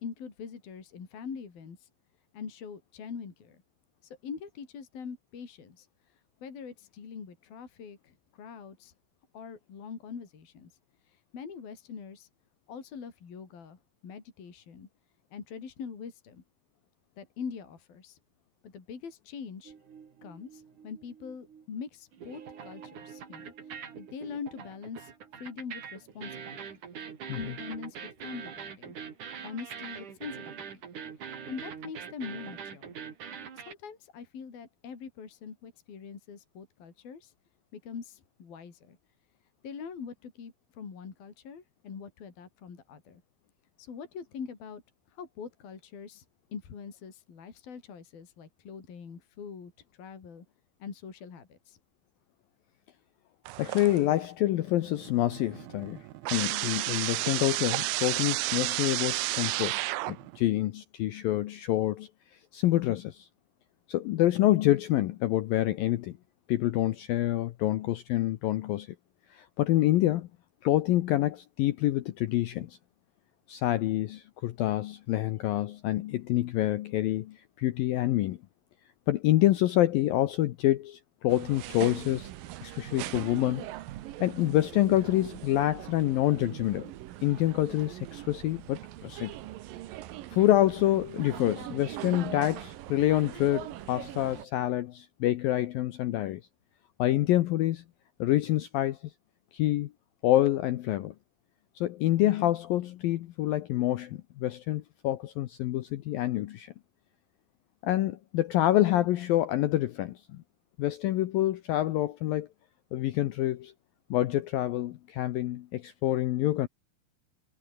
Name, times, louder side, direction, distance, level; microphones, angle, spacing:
voice 1, 0.0-1.9 2.3-3.6 4.0-5.9 6.4-8.9 9.3-10.7 11.3-12.3 12.7-14.9 15.3-16.4 17.2-18.2 18.6-19.7 20.2-26.8 27.3-28.9 29.4-30.8 31.5-33.0 33.6-37.3 37.7-39.0 39.6-43.2 43.8-44.8 45.1-46.3 46.5-50.5 50.8-51.8, left 6 dB, 55° left, 5.9 m, -43 dB
sound 1, 19.6-21.9 22.1-33.7, right 7 dB, 45° right, 4.0 m, -43 dB
sound 2, 53.5-54.3 54.6-60.4, right 19 dB, 90° right, 3.2 m, -32 dB
voice 2, 53.6-56.1 56.3-59.8 60.1-62.1 62.5-63.3 63.9-66.2 66.5-68.9 69.3-70.3 70.6-72.8 73.5-78.4 79.1-82.3 82.6-83.7 84.2-86.9 87.2-89.4 90.3-96.4 97.0-97.8 98.2-99.0 99.5-99.9 100.2-101.1 101.8-106.7 107.8-110.4 110.8-112.5 112.9-113.7 114.1-116.7, left 14 dB, 80° left, 2.1 m, -27 dB
sound 3, 81.3-94.5, right 15 dB, 75° right, 2.2 m, -41 dB
omnidirectional pair, 5.3 m